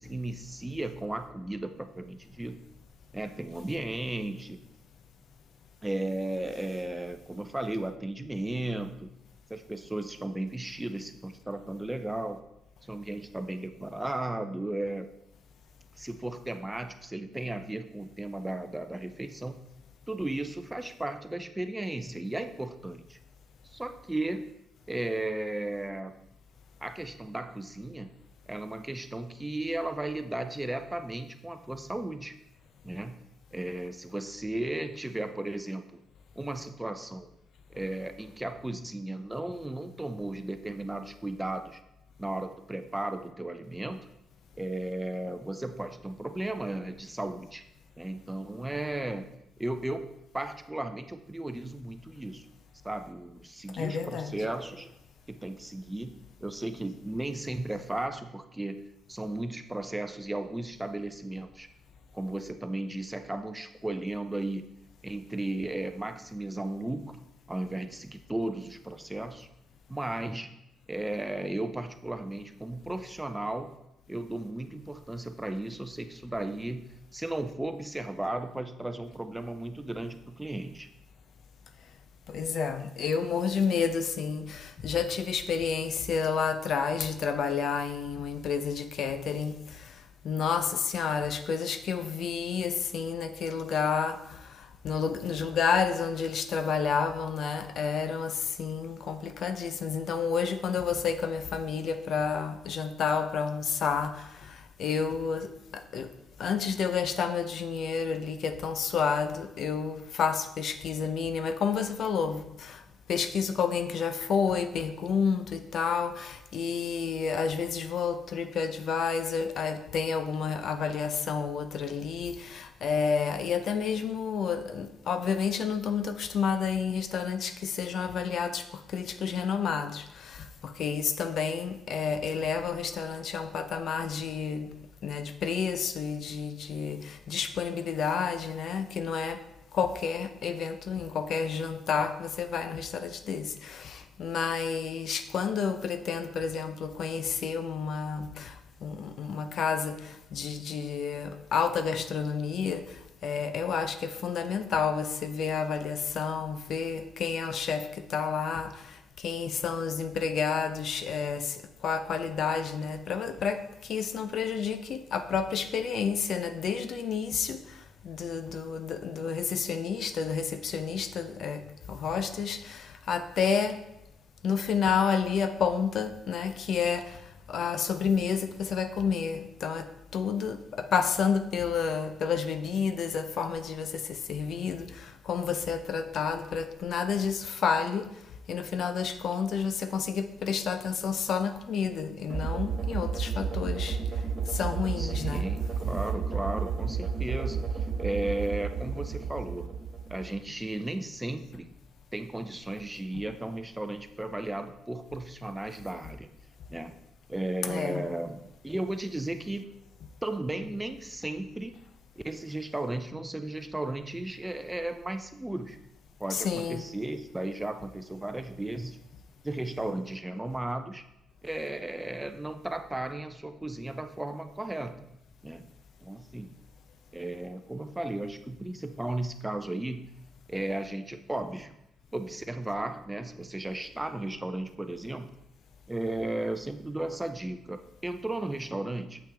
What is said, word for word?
se inicia com a comida propriamente dita, né? Tem um ambiente, é, é, como eu falei, o atendimento, se as pessoas estão bem vestidas, se estão se tratando legal, se o ambiente está bem decorado, é, se for temático, se ele tem a ver com o tema da, da, da refeição, tudo isso faz parte da experiência e é importante. Só que é, a questão da cozinha, ela é uma questão que ela vai lidar diretamente com a tua saúde, né? É, se você tiver, por exemplo, uma situação é, em que a cozinha não, não tomou os determinados cuidados na hora do preparo do teu alimento, é, você pode ter um problema de saúde, né? Então, é, eu, eu particularmente, eu priorizo muito isso, sabe? Seguir é os processos que tem que seguir. Eu sei que nem sempre é fácil, porque são muitos processos e alguns estabelecimentos, como você também disse, acabam escolhendo aí entre é, maximizar um lucro, ao invés de seguir todos os processos, mas é, eu particularmente, como profissional, eu dou muita importância para isso. Eu sei que isso daí, se não for observado, pode trazer um problema muito grande para o cliente. Pois é, eu morro de medo, assim, já tive experiência lá atrás de trabalhar em uma empresa de catering. Nossa Senhora, as coisas que eu vi, assim, naquele lugar, no, nos lugares onde eles trabalhavam, né, eram, assim, complicadíssimos. Então, hoje, quando eu vou sair com a minha família para jantar ou para almoçar, eu, antes de eu gastar meu dinheiro ali, que é tão suado, eu faço pesquisa mínima. É como você falou, pesquiso com alguém que já foi, pergunto e tal, e às vezes vou ao TripAdvisor, tem alguma avaliação ou outra ali, é, e até mesmo, obviamente eu não estou muito acostumada a ir em restaurantes que sejam avaliados por críticos renomados, porque isso também é, eleva o restaurante a um patamar de, né, de preço e de, de disponibilidade, né, que não é qualquer evento, em qualquer jantar que você vai no restaurante desse. Mas quando eu pretendo, por exemplo, conhecer uma, uma casa de, de alta gastronomia, é, eu acho que é fundamental você ver a avaliação, ver quem é o chefe que está lá, quem são os empregados, é, qual a qualidade, né, para que isso não prejudique a própria experiência, né, desde o início Do, do, do recepcionista, do recepcionista, é, o hostess, até no final ali a ponta, né, que é a sobremesa que você vai comer. Então é tudo passando pela, pelas bebidas, a forma de você ser servido, como você é tratado, para que nada disso falhe e no final das contas você consiga prestar atenção só na comida e não em outros fatores que são ruins, Sim, né? Claro, claro, com certeza. É, como você falou, a gente nem sempre tem condições de ir até um restaurante que foi avaliado por profissionais da área, né? É, é. E eu vou te dizer que também nem sempre esses restaurantes vão ser os restaurantes é, é, mais seguros. Pode Sim. acontecer, isso daí já aconteceu várias vezes, de restaurantes renomados é, não tratarem a sua cozinha da forma correta, né? Então, assim, é, como eu falei, eu acho que o principal nesse caso aí é a gente, óbvio, observar, né? Se você já está no restaurante, por exemplo, é, eu sempre dou essa dica. Entrou no restaurante,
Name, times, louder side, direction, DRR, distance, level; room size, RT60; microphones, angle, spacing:
voice 1, 0.0-2.6 3.1-4.6 5.8-9.1 9.5-12.4 12.8-15.1 16.0-19.7 20.1-23.2 23.6-24.5 24.9-26.1 26.8-28.1 28.5-32.3 32.8-33.2 33.5-35.8 36.4-37.3 37.7-41.8 42.2-44.1 44.6-47.6 48.0-49.3 49.6-52.5 52.8-54.9 55.3-58.8 59.1-61.7 62.1-64.7 65.0-67.2 67.5-69.5 69.9-70.6 70.9-73.8 74.1-80.9 195.0-199.7 200.1-201.7 202.1-206.3 206.7-207.0 207.3-209.7 210.2-211.9 212.2-215.8 216.2-219.0 219.4-221.0 221.4-225.1 225.4-225.7 226.0-226.6 227.1-230.2 230.5-231.8 232.1-235.4 235.9-239.2, right 1 dB, 10° right, 9 dB, 0.5 m, -35 dB
voice 2, 53.8-54.3 82.3-89.9 90.2-106.1 106.4-112.8 113.1-128.6 128.9-134.7 135.0-139.4 139.7-148.5 148.8-167.6 168.0-171.6 171.9-173.8 174.4-177.2 177.5-179.9 180.1-188.1 188.5-194.0 194.5-195.5 207.6-208.0 216.3-216.8, left 6 dB, 65° left, 9 dB, 0.6 m, -30 dB
sound 1, 192.3-200.5, right 5 dB, 50° right, 1.3 m, -32 dB
7.2 x 5.7 x 3.4 m, 0.89 s
cardioid pair, 90°, 0 cm